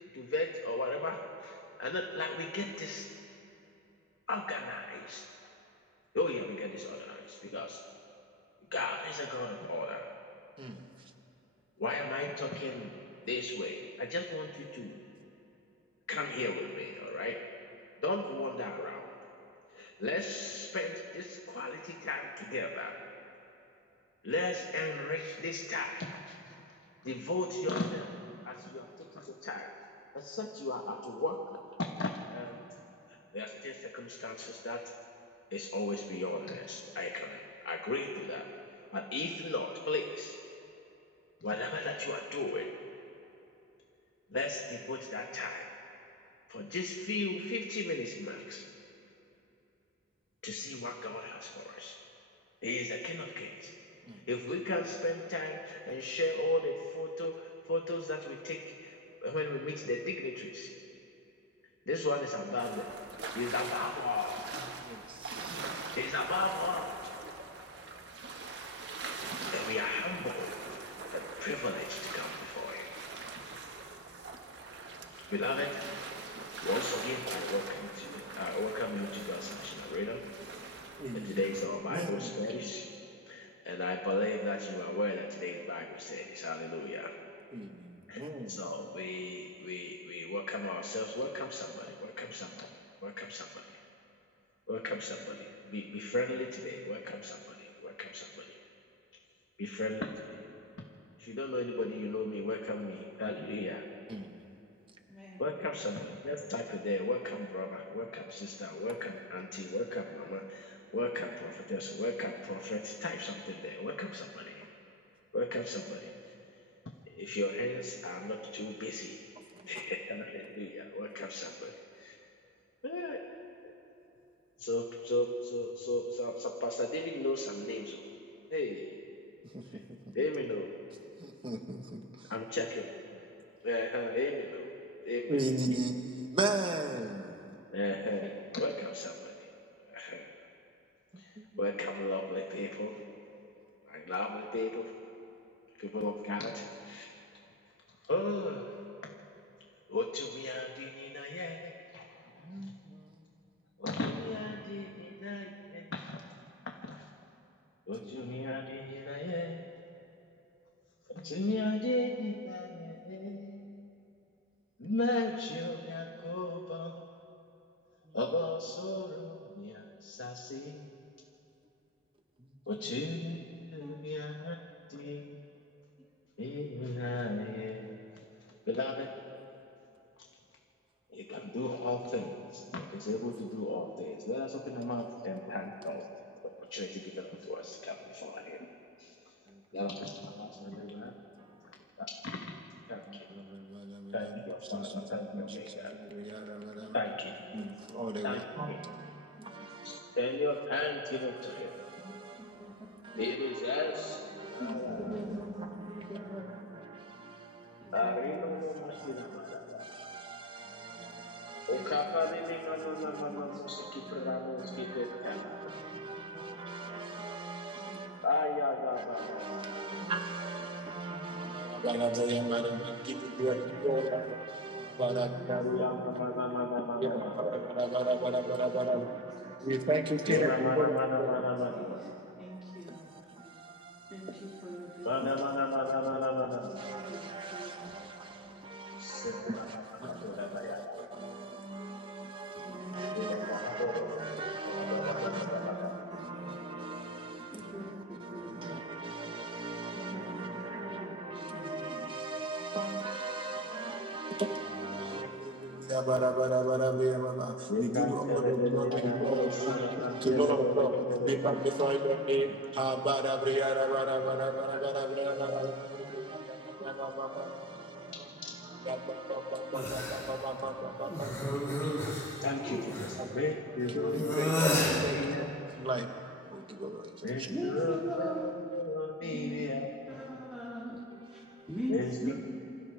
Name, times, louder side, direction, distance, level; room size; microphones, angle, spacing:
voice 1, 0.1-3.1 4.3-5.2 6.1-7.8 8.7-10.1 11.8-12.9 13.3-15.0 16.1-17.4 18.0-19.1 19.7-22.9 24.2-26.3 27.0-28.2 28.4-29.7 30.1-32.7 33.3-34.8 35.5-38.5 38.9-40.4 41.4-42.7 44.3-45.6 46.5-48.6 50.4-52.0 52.6-53.7 54.3-59.0 59.2-60.7 61.9-62.9 63.3-64.4 66.0-67.0 69.5-70.8 71.1-72.9 75.3-75.7 76.6-80.2 81.2-82.8 83.3-87.1 88.1-88.2 88.6-92.7 93.0-93.8 94.7-98.6 99.6-100.4 101.2-103.8 105.4-114.7 115.3-116.1 117.1-119.2 119.7-121.7 122.0-122.2 122.8-123.2 124.6-128.1 128.5-128.9 130.1-130.8 132.3-133.2 133.6-134.7 135.0-135.4 137.7-139.5 139.9-140.3 141.2-143.0 143.8-144.9 145.8-147.2 148.1-148.7 149.9-152.7 153.8-156.2 156.8-157.0 157.9-159.7 161.1-163.8 164.8-167.0 168.1-170.8 172.7-174.6 174.9-175.4 176.4-177.9 178.7-179.1 181.1-186.1 186.6-188.7 189.0-189.1 189.7-191.1 192.0-192.5 192.9-193.0 194.1-195.9 196.9-197.3 198.2-198.8 200.2-201.7 203.2-205.2 207.9-209.8 211.7-215.4 218.2-219.6 225.6-227.3 230.3-232.0 235.0-236.7 239.0-241.0 243.1-244.2 244.6-245.9 257.7-261.3 272.4-274.4 274.9-275.4 277.2-280.2 281.9-282.3, left 2 dB, 85° left, 1.3 m, -35 dB
voice 2, 10.6-11.1 54.0-54.2 64.6-65.6 81.0-82.7 87.5-88.6 104.1-104.4 119.5-119.8 129.4-130.2 131.2-132.6 135.3-137.4 141.1-141.5 152.3-153.2 155.8-155.9 158.0-158.4 161.1-161.3 162.3-162.4 164.8-165.0 168.0-168.2 172.4-172.6 189.5-189.8 190.3-191.0 191.4-191.7 193.1-197.0 197.5-200.4 200.8-208.1 208.5-218.4 218.9-277.5 279.6-279.7 280.1-280.4 281.1-281.7, right 1 dB, 30° right, 1.4 m, -36 dB
sound 1, 62.6-81.7, right 3 dB, 60° right, 1.8 m, -43 dB
voice 3, 105.1-105.4 138.2-138.5 173.8-174.0 194.7-195.1 196.7-197.0 197.5-197.7 199.4-199.6 201.8-201.9 202.4-202.7 204.6-205.5 205.9-206.5 207.8-208.5 211.7-212.0 213.0-214.3 214.6-215.0 215.3-215.4 215.8-216.5 217.9-218.2 220.6-221.2 223.5-223.6 225.1-226.7 226.9-227.1 228.9-229.1 229.6-229.8 231.2-231.5 231.7-232.0 232.4-233.2 234.1-235.4 236.6-236.8 237.0-237.7 242.6-243.6 245.2-246.6 247.5-248.8 249.9-251.9 267.8-268.4 270.6-270.7 277.5-278.5 279.2-279.5 280.1-281.0 281.3-281.4 281.7-282.3, equal, 5° right, 2.5 m, -43 dB
sound 2, 269.7-270.3 271.0-273.1 274.1-275.0, left 1 dB, 15° left, 3.7 m, -31 dB
27.5 x 26.0 x 3.6 m
head